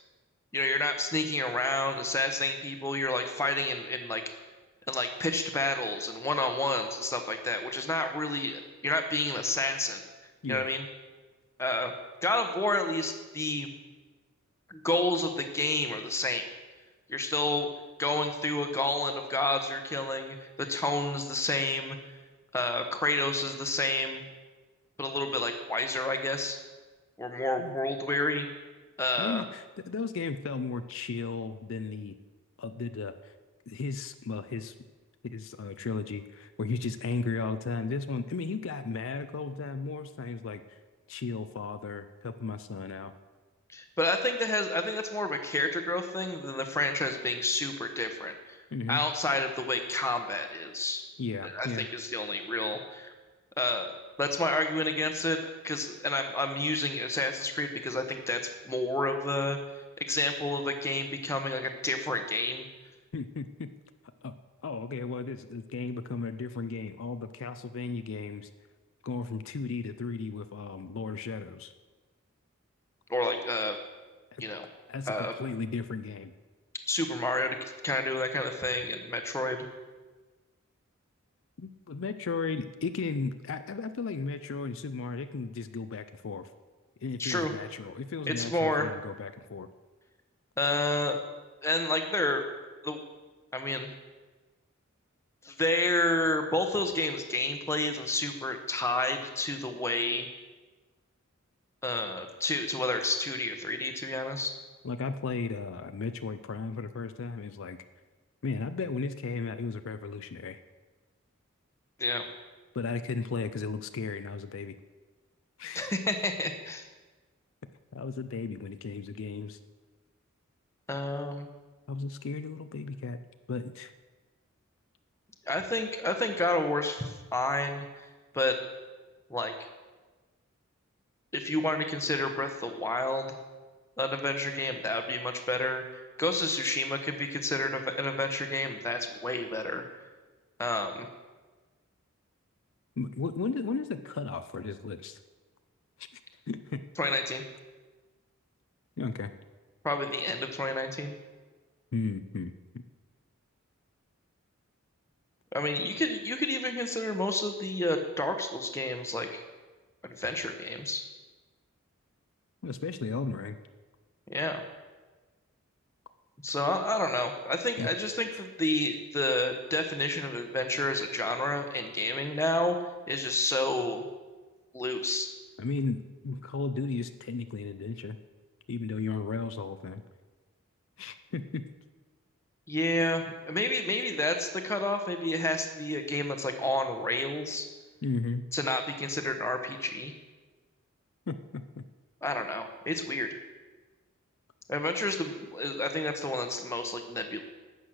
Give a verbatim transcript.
You know, you're not sneaking around, assassinating people. You're like fighting in, in like in like pitched battles and one-on-ones and stuff like that, which is not really. You're not being an assassin. You yeah. know what I mean? Uh, God of War, at least the goals of the game are the same. You're still going through a gauntlet of gods you're killing. The tone is the same. Uh, Kratos is the same, but a little bit like wiser, I guess, or more world-weary. Uh, yeah, those games felt more chill than the uh, did uh, his well his his uh, trilogy where he's just angry all the time. This one, I mean, he got mad all the time. More times like chill, father, helping my son out. But I think that has I think that's more of a character growth thing than the franchise being super different. Mm-hmm. Outside of the way combat is. Yeah, I yeah. think is the only real. Uh, that's my argument against it, because, and I'm I'm using Assassin's Creed because I think that's more of a example of a game becoming like a different game. oh, oh, okay. Well, this, this game becoming a different game. All the Castlevania games going from two D to three D with um, Lord of Shadows. Or like, uh, you know, that's a uh, completely different game. Super Mario to kind of do that kind of thing, and Metroid. But Metroid, it can. I, I feel like Metroid and Super Mario, it can just go back and forth. It feels True. natural. It feels it's natural more to go back and forth. Uh, and like they're the. I mean, they're both those games' gameplay isn't super tied to the way. Uh, to to whether it's two D or three D, to be honest. Like, I played uh, Metroid Prime for the first time. It's like, man, I bet when this came out, it was a revolutionary. Yeah. But I couldn't play it because it looked scary and I was a baby. I was a baby when it came to games. Um, I was a scared little baby cat. But I think I think God of War's fine, but like, if you wanted to consider Breath of the Wild an adventure game, that would be much better. Ghost of Tsushima could be considered an adventure game. That's way better. Um, when, when is the cutoff for this list? twenty nineteen. Okay. Probably the end of twenty nineteen. Mm-hmm. I mean, you could you could even consider most of the uh, Dark Souls games like adventure games. Especially Elden Ring. Yeah. So I, I don't know. I think yeah. I just think that the the definition of adventure as a genre in gaming now is just so loose. I mean, Call of Duty is technically an adventure, even though you're on rails the whole thing. Yeah, maybe maybe that's the cutoff. Maybe it has to be a game that's like on rails mm-hmm. to not be considered an R P G. I don't know. It's weird. Adventure is the. I think that's the one that's the most like nebulous.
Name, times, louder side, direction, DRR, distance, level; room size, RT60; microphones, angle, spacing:
voice 1, 0.5-4.2 4.9-10.0 10.5-10.8 11.6-11.9 12.2-13.7 14.7-16.5 17.1-17.7 18.0-22.0 22.5-24.2 25.0-26.6 27.2-28.5 29.0-29.4 43.7-48.6 48.9-51.0 51.4-53.1 53.6-59.6 60.0-62.7 73.1-73.8 74.4-74.7 75.1-75.3 76.9-77.6 77.8-79.7 87.2-87.5 88.3-88.9 90.6-91.2 91.6-92.4 92.8-93.0 93.5-93.9 95.4-100.3 101.8-104.5 112.0-112.2 115.7-116.8 120.9-121.5 125.5-128.0 128.3-128.6 129.3-129.7 131.3-133.4 134.0-139.9 140.6-141.1 147.0-147.4 149.8-151.1 155.5-159.4 160.0-161.0 164.3-164.6 166.4-172.8 173.1-174.0 174.7-175.3 182.7-187.7 188.5-190.1 192.2-193.3 194.7-197.4, left 2 dB, 15° left, 6 dB, 1.0 m, -30 dB
voice 2, 29.2-32.1 32.6-33.3 33.7-34.7 35.2-40.8 41.1-43.1 48.7-49.0 51.2-51.8 63.1-63.7 64.2-64.3 64.6-68.5 69.0-71.7 74.3-74.4 74.9-76.3 81.6-86.5 87.0-89.7 104.8-107.8 108.4-110.6 112.7-114.8 115.6-115.9 117.9-119.6 121.9-123.2 123.5-123.9 143.0-145.2 146.0-146.1 146.5-146.8 149.0-149.3 151.9-152.5 162.6-163.6 167.8-167.9 175.6-178.2 178.7-180.0 181.0-181.6 188.0-188.4 191.3-191.8, left 4 dB, 65° left, 11 dB, 0.5 m, -35 dB
12.0 x 8.2 x 6.3 m, 1.3 s
head